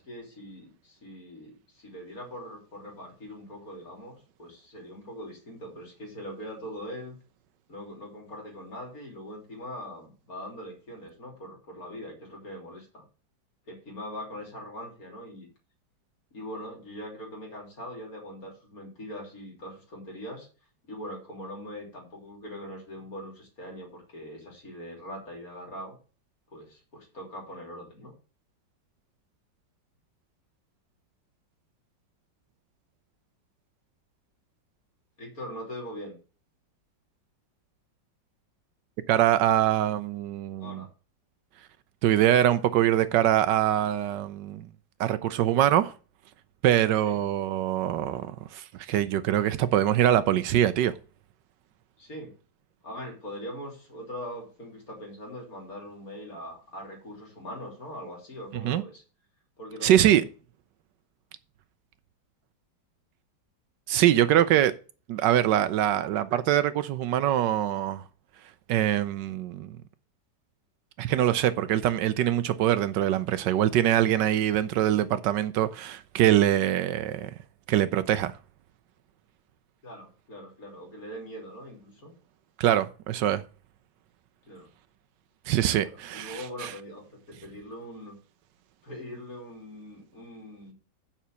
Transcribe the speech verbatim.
Que si, si, si le diera por, por repartir un poco, digamos, pues sería un poco distinto, pero es que se lo queda todo él, no, no comparte con nadie y luego encima va dando lecciones, ¿no? Por, por la vida, que es lo que me molesta. Que encima va con esa arrogancia, ¿no? Y, y bueno, yo ya creo que me he cansado ya de aguantar sus mentiras y todas sus tonterías. Y bueno, como no me, tampoco creo que nos dé un bonus este año porque es así de rata y de agarrado, pues, pues toca poner orden, ¿no? Víctor, no te oigo bien. De cara a... mm, Ahora. Tu idea era un poco ir de cara a, mm, a recursos humanos, Sí, pero es que yo creo que esta podemos ir a la policía, tío. sí. A ver, podríamos, otra opción que está pensando es mandar un mail a, a recursos humanos, ¿no? Algo así, ¿o cómo lo Ujú. ves? Porque Sí, también, sí, sí, yo creo que, a ver, la, la- la parte de recursos humanos, em, es que no lo sé, porque él, tam- él tiene mucho poder dentro de la empresa. Igual tiene alguien ahí dentro del departamento que le, que le proteja. claro, claro, claro, o que le dé miedo, ¿no? Incluso, Claro, eso es. claro. Sí, sí. Bueno, y luego, bueno, pedir, ofrece- pedirle un, pedirle un, un,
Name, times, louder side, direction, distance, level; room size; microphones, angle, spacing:
voice 1, 0.1-7.2 7.7-13.0 13.7-15.5 16.3-20.5 20.9-26.0 26.5-28.1 35.2-36.2 40.6-40.9 47.0-47.2 52.0-52.3 52.8-59.0 59.6-60.1 79.8-82.1 84.5-84.7 85.8-88.2 88.8-90.7, equal, 50° left, 3.8 m, -41 dB
voice 2, 39.1-40.8 42.0-44.7 45.0-45.9 46.6-50.9 58.6-58.8 59.8-60.2 63.9-64.7 65.1-68.0 68.7-69.8 71.0-77.3 77.7-78.4 82.6-83.4 85.5-86.7, right 12 dB, 75° right, 1.2 m, -23 dB
7.3 x 6.0 x 6.9 m
omnidirectional pair, 2.0 m